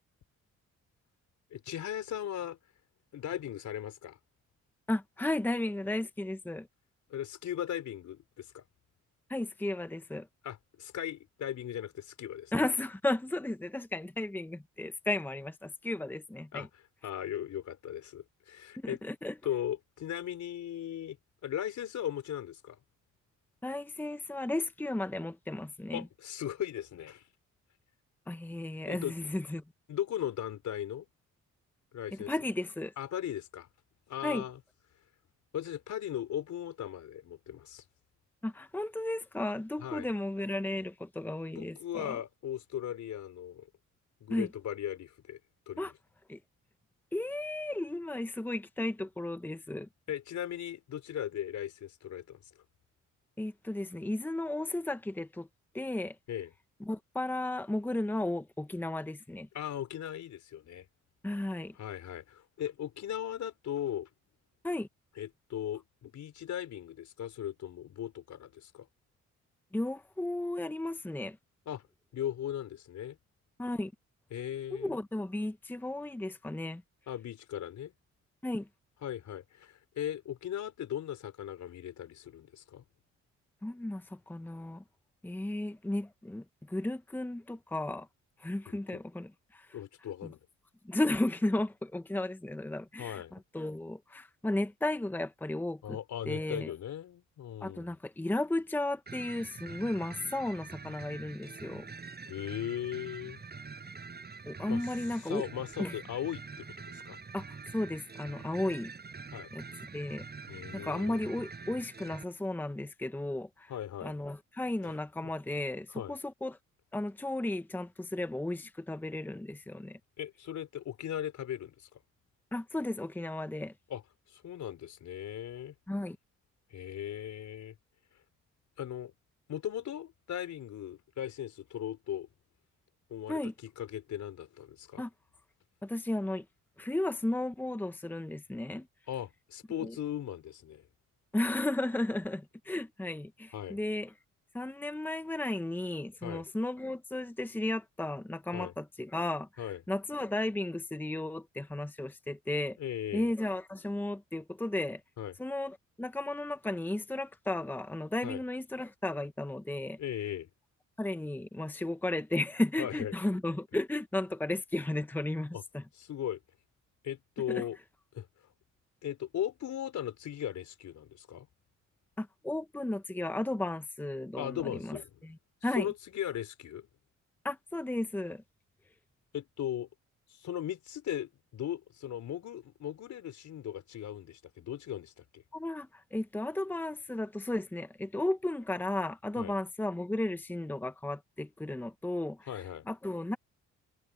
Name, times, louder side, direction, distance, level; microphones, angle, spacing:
voice 1, 1.5-2.6 3.1-4.2 7.1-8.6 10.4-12.6 16.5-16.7 17.0-19.0 19.4-21.2 21.4-22.8 25.9-27.2 28.9-29.2 29.9-31.1 31.9-32.3 33.0-33.7 34.1-34.6 35.5-37.8 39.8-40.1 41.5-43.7 44.2-45.4 45.7-45.9 50.1-52.4 56.3-56.5 59.5-60.8 61.7-64.1 65.2-68.9 71.6-71.9 72.1-73.2 74.3-74.9 77.1-77.9 79.0-82.8 88.7-89.0 89.7-90.5 93.0-93.3 95.8-97.9 102.2-103.4 104.7-104.9 105.2-107.2 109.3-109.5 110.5-111.2 113.7-114.2 114.8-115.0 115.9-116.1 120.2-122.0 123.9-124.0 124.3-125.7 126.7-127.8 128.8-129.1 129.5-132.3 133.1-135.0 139.1-140.9 143.5-143.8 146.2-146.4 148.5-148.7 149.6-149.8 152.8-153.3 155.2-155.3 158.2-158.4 160.0-160.5 162.8-163.1 165.5-165.6 165.9-166.4 167.0-167.8 168.1-168.3 169.0-171.5 174.4-175.2 175.7-176.9 179.3-179.9 180.3-185.4 189.4-189.5 192.5-192.9, left 10 dB, 70° left, 5.1 m, -38 dB
voice 2, 4.9-6.7 9.3-10.3 12.5-16.7 18.8-19.3 23.6-26.1 28.3-29.6 32.3-32.9 34.2-34.4 38.4-42.2 44.3-44.5 45.8-45.9 46.3-46.4 47.1-49.9 53.4-55.5 55.7-56.2 56.9-59.5 61.2-61.7 64.6-64.9 69.7-71.4 73.6-73.9 74.7-76.8 78.4-78.7 83.6-84.8 85.2-88.1 88.4-89.7 90.2-90.3 90.8-93.2 93.5-96.0 96.3-96.7 97.6-101.9 104.5-105.4 105.8-105.9 107.3-107.4 107.7-108.9 109.5-109.6 109.9-110.2 110.7-113.7 114.0-116.6 116.9-120.0 122.5-123.7 125.9-126.2 133.3-133.5 135.0-135.1 135.8-136.4 136.8-138.9 139.8-139.9 141.3-144.1 144.5-152.8 153.1-155.0 155.4-160.0 161.0-165.8 167.5-167.6 172.2-175.4 175.6-175.9 177.4-178.4 185.5-192.5 192.9-193.4, left 1 dB, 5° left, 1.0 m, -34 dB
sound 1, 99.1-112.2, right 5 dB, 30° right, 8.0 m, -46 dB
cardioid pair, 90°, 30 cm